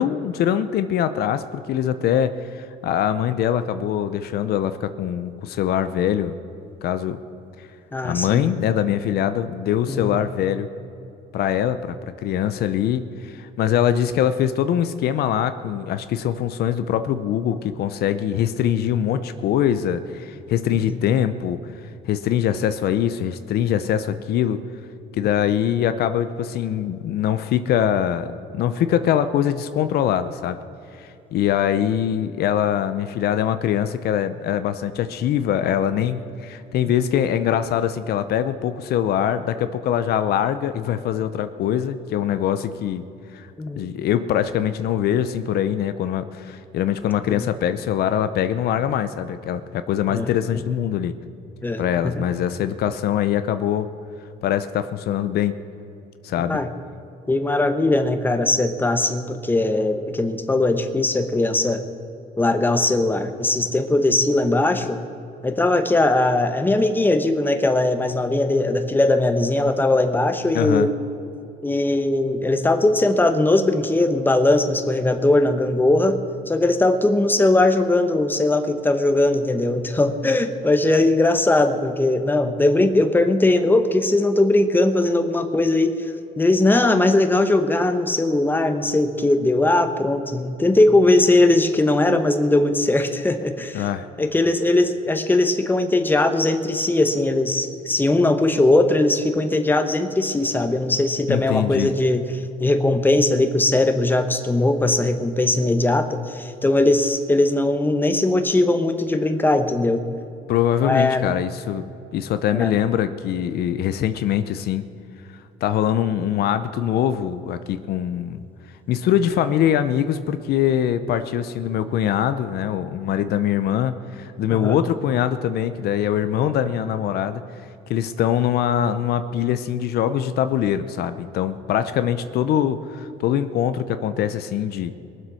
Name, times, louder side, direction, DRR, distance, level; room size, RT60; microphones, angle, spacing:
voice 1, 0.0-6.4 6.8-7.2 8.0-10.7 11.3-21.6 22.1-24.6 25.1-30.6 31.0-43.0 43.3-43.5 43.8-51.2 51.8-53.9 54.4-55.6 56.2-56.6 70.5-70.9 93.7-94.1 101.3-101.9 110.5-114.8 115.6-118.4 118.9-127.4 127.9-134.9, left 10 dB, 70° left, 11 dB, 0.7 m, -23 dB
voice 2, 7.9-8.4 9.9-10.1 20.9-21.0 43.6-43.9 47.3-47.5 50.1-50.3 51.6-52.1 56.4-56.7 57.3-61.8 62.4-65.0 65.4-70.9 71.6-76.2 76.5-85.9 86.4-93.8 94.2-102.2 102.6-110.0 110.8-111.3 112.5-112.7 124.5-124.8, left 2 dB, 10° left, 7 dB, 1.0 m, -19 dB
22.0 x 7.7 x 6.2 m, 2.8 s
cardioid pair, 110°, 17 cm